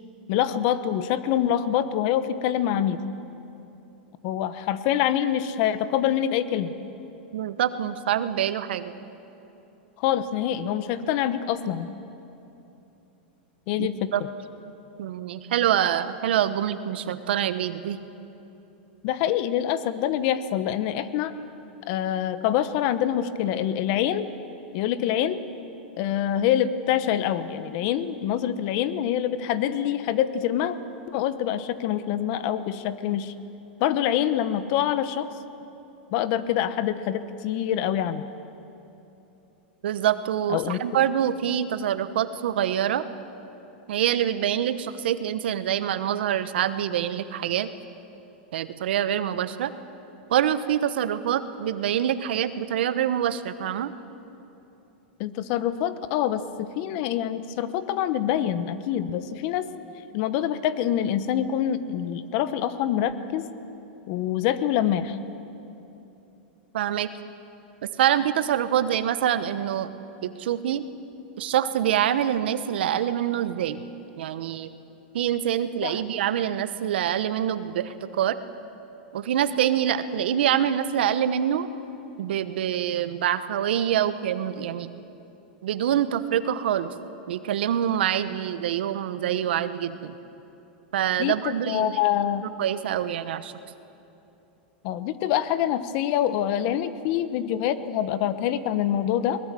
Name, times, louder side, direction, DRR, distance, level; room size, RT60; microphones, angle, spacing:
voice 1, 0.3-3.0 4.2-6.7 10.0-11.9 13.7-14.0 19.0-21.3 21.9-24.3 24.7-25.4 26.0-30.8 31.1-33.3 33.8-35.3 36.1-38.2 40.5-40.8 55.2-59.7 60.1-63.4 64.1-65.2 75.8-76.0 91.2-92.5 94.8-99.4, left 10 dB, 50° left, 13 dB, 1.1 m, -25 dB
voice 2, 7.3-8.9 13.8-14.2 15.0-18.0 39.8-43.0 43.9-47.7 48.5-49.7 50.3-53.9 66.7-67.1 68.0-69.9 70.2-70.8 71.4-73.8 74.2-74.7 75.1-78.4 79.1-81.7 82.2-84.9 85.6-86.9 87.3-90.1 90.9-92.0 92.4-93.5, right 10 dB, 75° right, 12 dB, 1.1 m, -25 dB
21.5 x 20.0 x 7.7 m, 2.9 s
hypercardioid pair, 130°, 6 cm